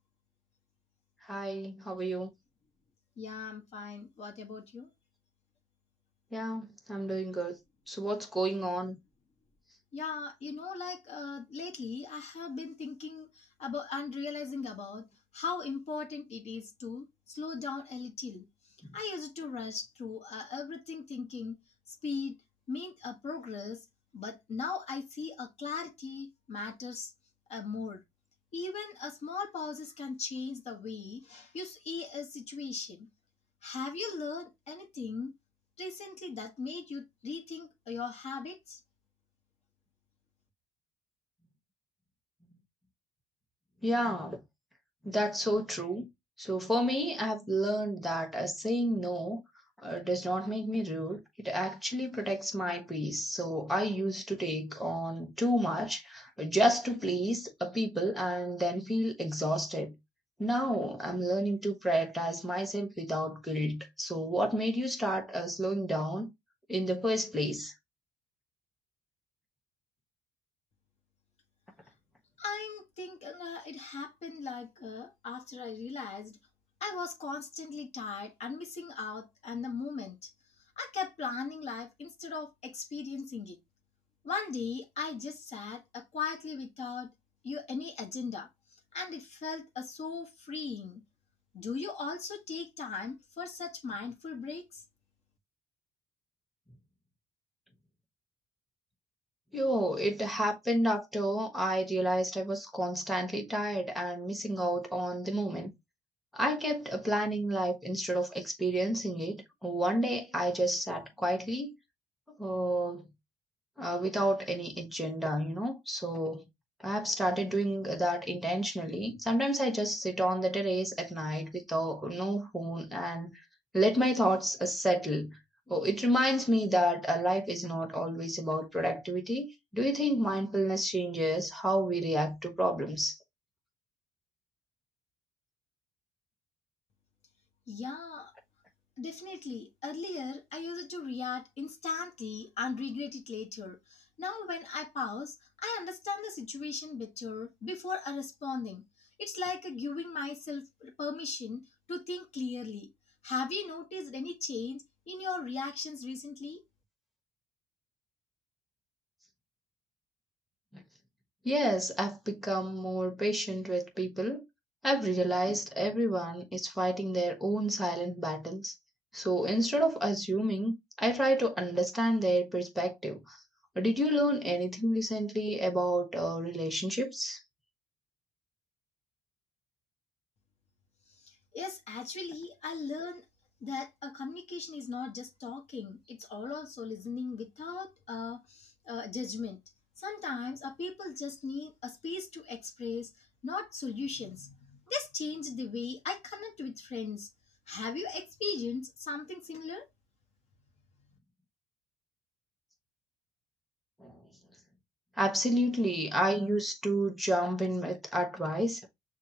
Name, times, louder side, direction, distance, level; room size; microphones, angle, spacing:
voice 1, 1.3-2.3 6.3-7.6 7.9-9.0 43.8-44.4 45.0-46.1 46.4-49.4 49.8-59.9 60.4-66.3 66.7-67.7 99.5-105.7 106.3-111.8 112.4-113.1 113.8-116.5 116.8-123.3 123.7-125.4 125.7-133.2 160.7-160.8 161.4-164.4 164.8-168.7 169.1-173.4 173.7-177.4 204.0-204.2 205.2-208.8, right 1 dB, ahead, 1.2 m, -30 dB
voice 2, 3.2-4.9 9.9-15.0 15.3-18.4 18.9-21.6 22.0-22.3 22.7-23.8 24.1-27.1 27.5-28.0 28.5-33.1 33.6-35.3 35.8-38.8 72.4-76.4 76.8-80.3 80.8-83.6 84.2-87.1 87.4-88.5 88.9-91.0 91.5-94.8 137.7-138.3 139.0-151.6 151.9-152.9 153.2-156.6 181.2-183.2 183.6-189.6 190.0-197.3 197.7-199.8, left 5 dB, 55° left, 1.2 m, -38 dB
6.2 x 2.4 x 2.9 m
supercardioid pair, 75°, 13 cm